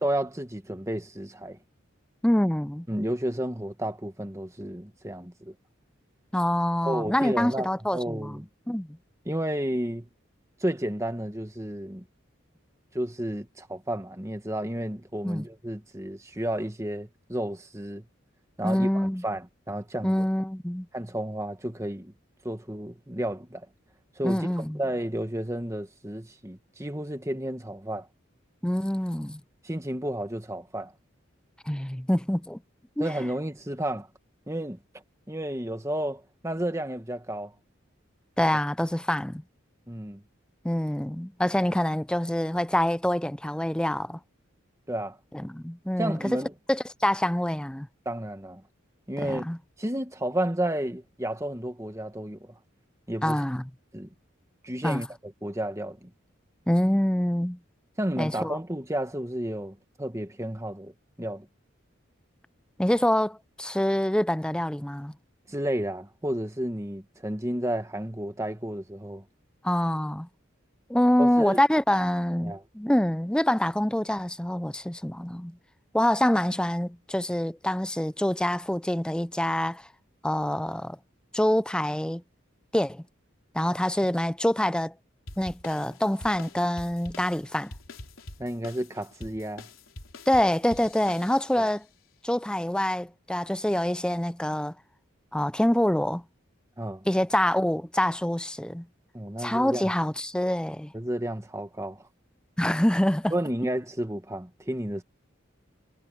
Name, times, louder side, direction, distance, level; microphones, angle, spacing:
voice 1, 0.0-1.6 2.9-5.5 6.8-8.5 9.2-10.1 10.6-12.1 12.9-18.0 18.6-20.2 20.9-22.1 22.4-23.7 24.2-28.1 29.6-30.9 33.0-34.1 34.5-34.8 35.3-37.5 39.9-40.2 44.9-45.2 46.0-46.5 48.0-48.6 49.1-49.5 49.8-52.6 53.1-53.4 53.9-54.1 54.6-56.1 58.0-60.9 61.2-61.5 65.5-69.2 71.2-71.6 72.4-72.6 88.4-89.7 91.5-91.7 96.8-97.0 99.1-99.9 100.9-102.1 103.3-105.0, right 1 dB, 15° right, 1.5 m, -32 dB
voice 2, 2.2-2.9 6.3-8.4 8.7-9.0 15.2-15.4 18.6-19.2 20.0-20.9 24.2-24.8 28.6-29.4 31.7-32.6 33.0-33.1 38.4-39.4 40.6-44.2 45.3-46.4 46.7-47.9 49.2-49.6 53.2-53.6 54.8-55.0 56.7-57.6 58.2-58.6 62.8-65.1 69.6-70.3 70.9-75.6 75.9-79.8 80.2-81.0 81.3-82.2 82.7-83.0 83.5-84.9 85.4-87.7 90.3-91.9 92.2-94.7 95.3-96.2 97.1-98.9 99.4-100.9 102.6-103.3, left 1 dB, 5° left, 0.4 m, -26 dB
sound 1, 85.3-91.8, left 2 dB, 85° left, 4.0 m, -45 dB
head